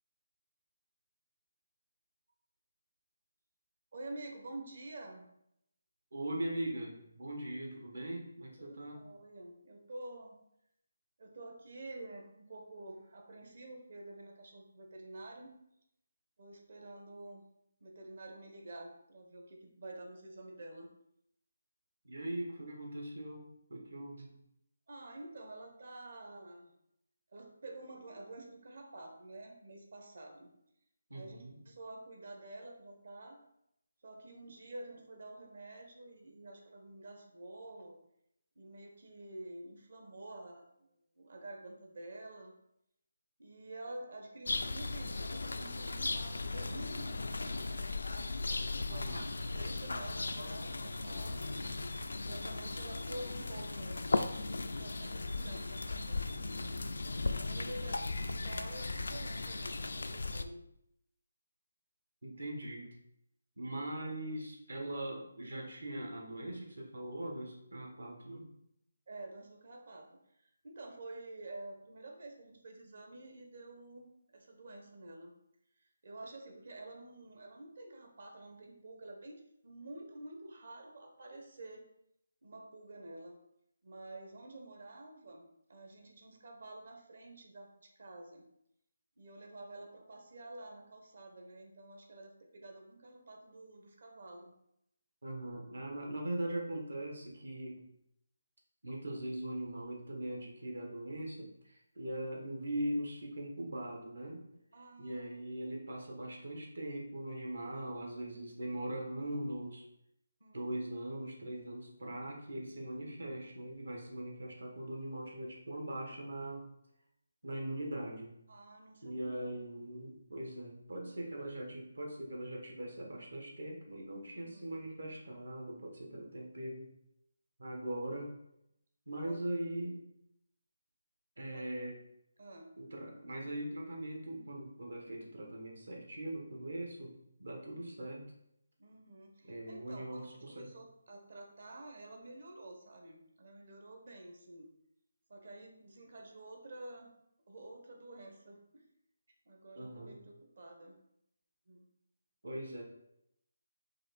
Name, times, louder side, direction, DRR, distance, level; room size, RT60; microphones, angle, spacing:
voice 1, 3.9-5.3 8.6-10.4 11.2-15.5 16.4-17.4 17.8-20.9 24.9-26.7 27.3-30.5 31.1-33.4 34.0-38.0 38.6-40.9 41.2-42.5 43.4-47.1 47.6-48.0 48.6-49.1 49.5-51.7 52.2-56.5 57.3-60.7 69.1-70.1 70.4-74.1 74.3-75.3 75.8-81.9 82.4-83.4 83.8-88.5 89.2-94.5 104.7-105.4 110.4-110.8 118.5-119.4 124.3-124.8 129.2-129.4 131.5-131.6 132.4-132.7 138.8-144.7 145.3-147.1 147.5-148.8 149.5-150.9 151.7-151.9, right 2 dB, 65° right, 3 dB, 0.9 m, -49 dB
voice 2, 6.1-9.0 22.0-24.3 31.1-31.5 48.9-49.3 62.2-62.9 63.6-68.5 95.2-97.9 98.8-104.4 105.0-109.9 110.5-116.7 117.4-118.3 119.0-126.9 127.6-128.3 129.1-130.0 131.4-132.0 132.8-137.1 137.4-138.2 139.5-140.7 149.7-150.1 152.4-152.8, right 1 dB, 80° right, 0 dB, 1.3 m, -41 dB
sound 1, 44.5-60.4, left 3 dB, 75° left, 0.3 m, -37 dB
4.9 x 2.4 x 4.1 m, 0.77 s
figure-of-eight pair, 155°, 0 cm